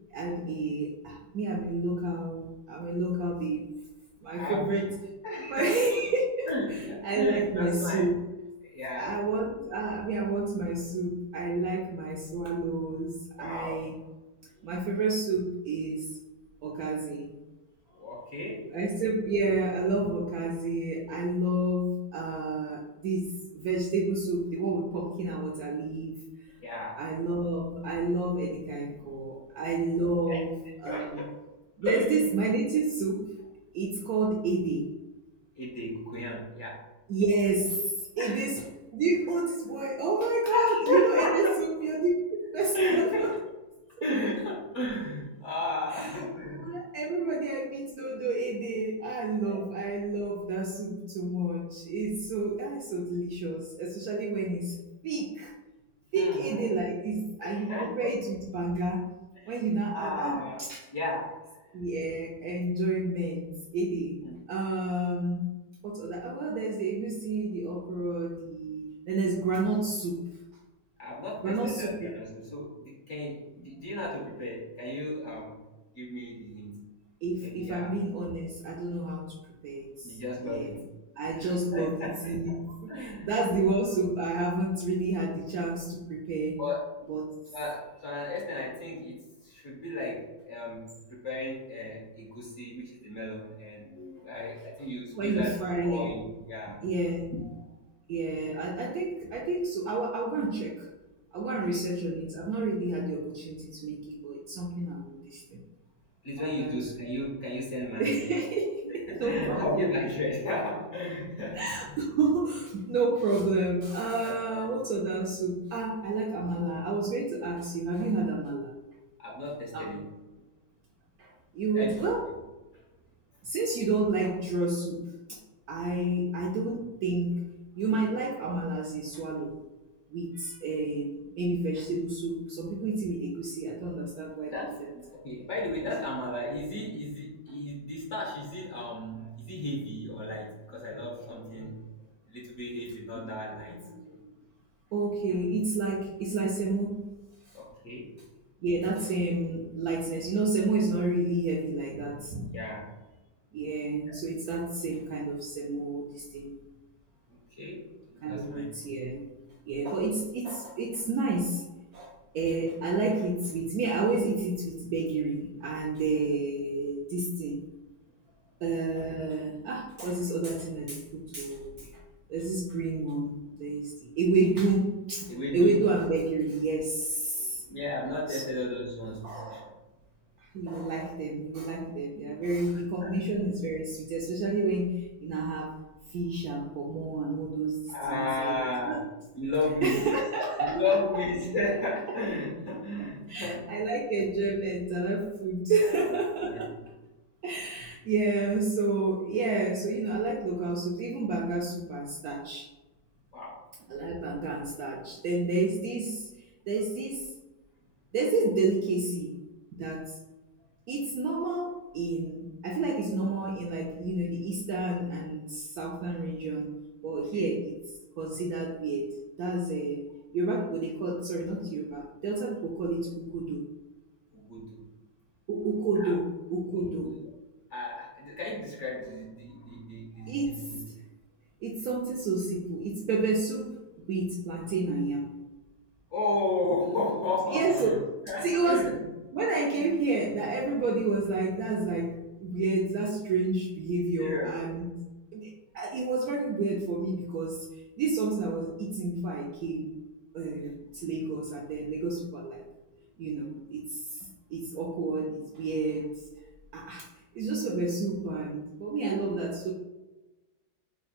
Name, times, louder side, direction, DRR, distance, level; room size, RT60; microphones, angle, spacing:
voice 1, 0.1-3.7 4.2-5.0 5.5-8.2 8.9-14.0 14.6-16.2 16.6-17.4 18.7-26.2 27.0-31.3 31.8-33.3 33.7-34.9 37.1-43.3 44.0-44.1 45.9-46.2 46.5-55.5 56.1-59.1 59.5-60.9 61.7-65.5 65.8-70.3 71.4-72.1 73.6-73.7 77.2-80.8 81.2-86.6 87.1-87.3 95.1-96.1 96.8-97.5 98.1-100.9 101.3-105.6 106.4-106.9 108.0-109.9 111.5-118.7 119.7-119.9 121.2-122.3 123.4-125.4 125.7-129.5 130.1-134.9 144.9-147.0 147.5-147.6 148.6-152.6 153.5-156.6 158.2-159.3 159.7-161.6 161.9-167.6 168.6-171.9 172.3-177.6 178.3-178.4 179.2-179.7 180.4-185.8 186.1-188.5 188.8-189.0 189.8-191.0 192.1-192.2 193.0-196.7 197.4-202.7 203.9-206.3 206.7-207.4 208.1-209.4 209.7-210.2 210.9-216.8 217.0-217.7 218.2-220.0 220.3-223.6 225.5-227.2 230.3-230.8 231.6-233.8 234.1-235.4 237.5-238.0 238.4-239.0 239.3-249.9 250.3-252.6 253.2-256.1 256.7-257.1 257.3-259.7, right 3 dB, 75° right, -2 dB, 0.9 m, -30 dB
voice 2, 4.3-4.8 5.2-5.9 6.5-8.0 8.7-9.2 13.4-13.8 17.9-18.7 26.6-27.0 29.3-29.4 30.3-30.4 30.9-31.3 31.8-32.2 35.6-36.8 38.2-38.5 40.5-41.4 42.7-43.4 44.0-46.8 47.2-47.4 49.5-49.6 56.1-56.6 57.4-58.1 59.4-59.5 59.9-60.6 60.9-61.3 64.2-64.3 71.0-75.6 76.0-76.8 77.4-77.9 80.0-80.9 81.3-82.1 82.9-83.3 86.6-86.8 87.5-89.2 89.4-90.9 91.2-96.8 97.3-97.4 101.7-101.9 106.2-108.1 108.8-111.6 114.2-114.3 119.2-120.1 121.7-122.1 134.5-134.8 135.1-141.8 142.3-144.2 147.5-148.1 152.5-152.8 157.3-157.9 158.3-158.7 175.3-175.8 177.4-179.6 183.0-183.1 187.9-189.0 189.4-190.0 190.6-193.7 195.8-196.1 196.4-196.7 203.3-203.6 217.3-217.5 224.3-224.8 226.0-226.1 227.0-227.2 227.7-230.4 230.7-230.8 236.1-238.0 238.3-239.0 244.2-244.5, left 2 dB, 50° left, -4 dB, 1.1 m, -33 dB
3.4 x 2.2 x 4.1 m, 1.1 s
omnidirectional pair, 2.0 m